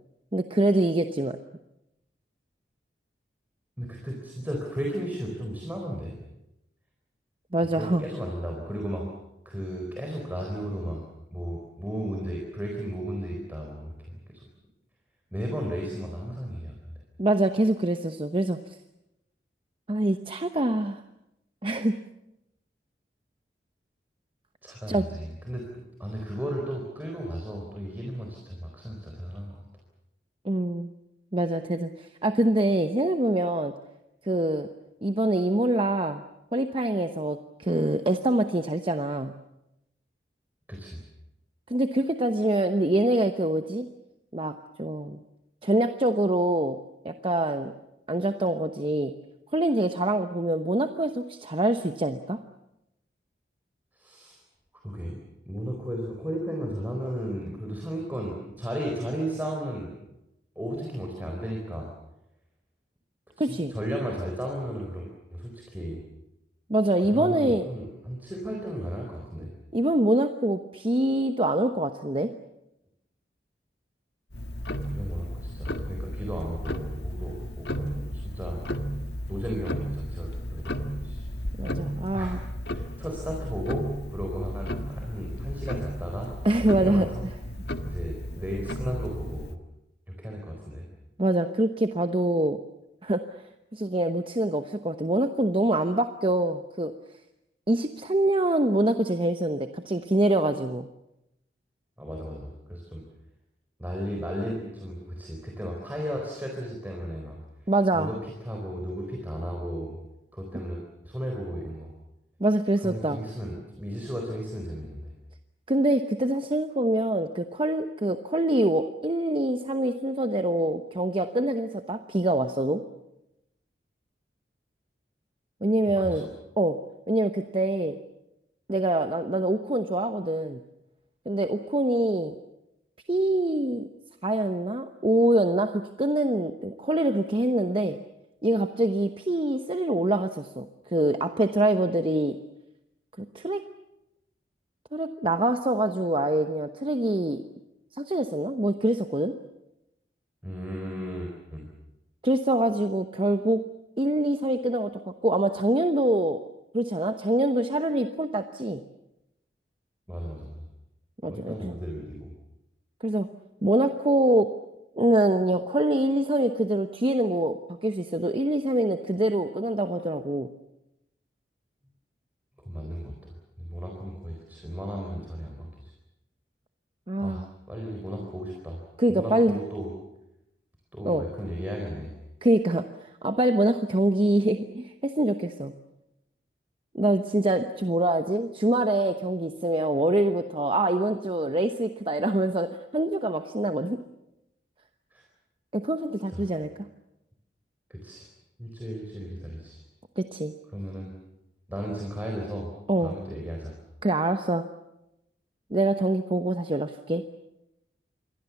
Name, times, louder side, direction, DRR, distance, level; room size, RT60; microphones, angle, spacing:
voice 1, 0.3-1.4 7.5-8.0 17.2-18.6 19.9-21.0 21.6-22.0 24.9-25.1 30.4-30.9 31.3-33.7 34.2-34.7 35.0-36.2 36.5-39.3 41.7-43.9 44.3-45.2 45.6-46.8 47.0-47.7 48.1-49.1 49.5-52.4 63.4-63.7 66.7-67.7 69.7-72.3 81.6-82.4 86.4-87.1 91.2-92.6 93.0-93.2 93.7-96.9 97.7-100.9 107.7-108.1 112.4-113.2 115.7-122.8 125.6-126.2 126.6-126.8 127.1-127.9 128.7-130.6 131.3-132.3 133.1-133.9 134.2-138.0 138.4-142.4 143.2-143.6 144.9-147.4 147.9-149.3 152.2-153.6 154.0-154.9 155.2-156.4 156.7-158.8 161.2-161.8 163.0-163.3 163.6-164.5 165.0-170.5 177.1-177.4 179.0-179.6 181.1-181.2 182.4-185.7 186.9-194.0 195.7-196.7 200.2-200.5 202.9-203.1 204.0-204.6 205.7-207.2, right 1 dB, 30° right, 8 dB, 1.0 m, -25 dB
voice 2, 3.8-6.2 7.7-9.0 9.4-11.0 11.3-14.4 15.3-16.9 24.6-25.6 26.0-29.6 40.7-41.0 53.9-54.4 54.8-55.2 55.5-59.9 60.6-61.9 63.4-66.0 67.0-69.5 74.9-78.6 79.3-81.2 82.1-86.3 86.8-87.3 87.8-89.6 90.1-90.9 102.0-103.0 103.8-110.0 110.3-111.9 112.8-115.1 126.0-126.3 150.4-151.7 160.1-160.6 161.3-162.3 172.6-173.1 173.6-175.9 177.2-178.8 179.1-179.9 180.9-182.1 195.1-195.2 196.3-196.4 197.9-198.2 198.6-199.8 200.7-201.1 201.7-202.7 203.0-203.7, equal, 10° right, 0 dB, 4.2 m, -35 dB
Tick-tock, 74.3-89.6, equal, 70° left, 1.6 m, -34 dB
28.0 x 23.0 x 7.2 m, 0.88 s
head